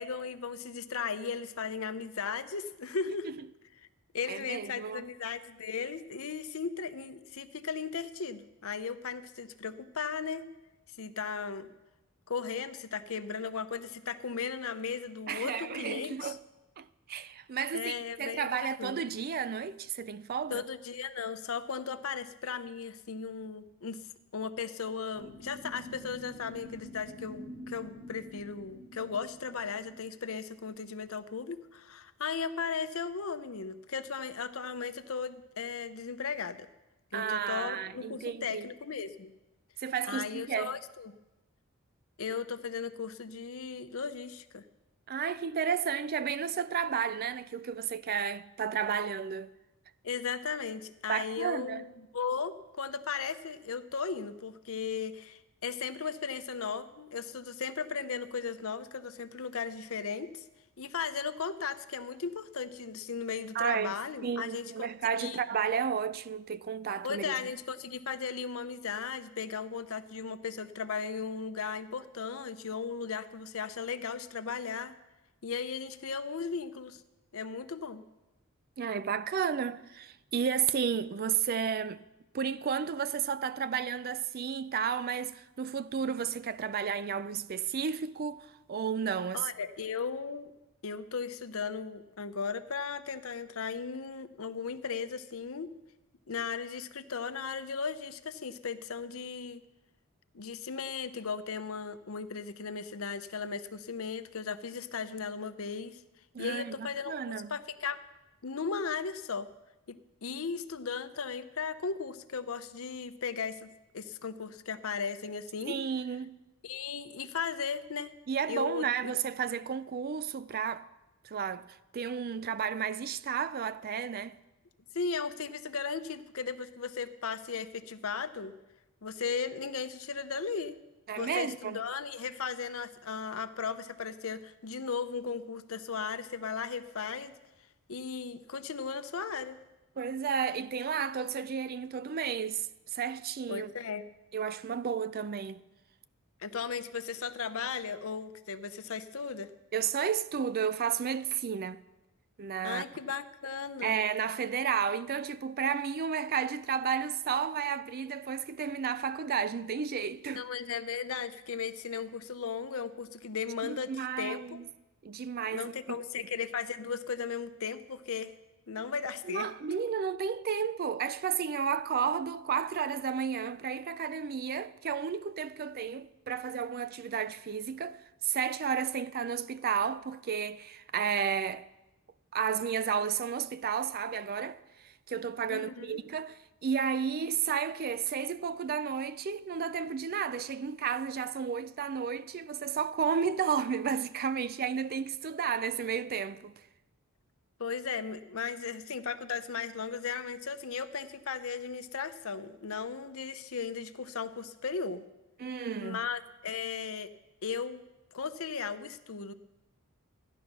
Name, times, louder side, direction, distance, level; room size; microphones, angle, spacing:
voice 1, 0.0-3.3 3.8-3.9 4.1-10.5 11.0-11.7 12.3-16.4 17.7-19.0 20.5-24.0 24.3-36.7 37.1-39.3 40.1-41.2 42.2-44.6 50.0-60.4 60.8-64.9 65.2-65.4 67.0-74.9 75.4-77.0 77.3-78.0 89.3-90.5 90.8-95.7 96.3-99.6 100.3-106.0 106.4-108.0 108.4-109.5 109.9-115.8 116.6-118.1 118.5-119.1 124.9-128.5 129.0-130.8 131.2-137.3 137.9-139.6 143.5-144.0 146.4-149.5 152.6-154.0 160.3-164.6 165.5-168.3 168.7-169.5 185.5-186.0 197.6-205.1 205.8-207.1 207.4-207.8 208.1-209.3, left 6 dB, 65° left, 0.7 m, -36 dB
voice 2, 4.3-5.1 15.3-16.4 16.8-20.6 37.1-38.7 39.8-40.7 45.1-49.5 51.1-51.8 63.5-64.0 64.2-67.3 78.8-82.0 82.3-89.5 106.3-107.5 115.7-116.4 118.3-120.9 121.2-121.7 121.9-124.4 131.1-131.8 140.0-142.7 142.9-143.7 144.3-145.6 149.7-151.8 152.4-152.8 153.8-160.4 163.6-164.7 165.0-166.0 169.3-181.7 182.3-196.5 205.4-206.0, right 7 dB, 45° right, 0.4 m, -32 dB
sound 1, 25.1-30.1, equal, 85° right, 6.0 m, -47 dB
13.5 x 11.0 x 6.1 m
head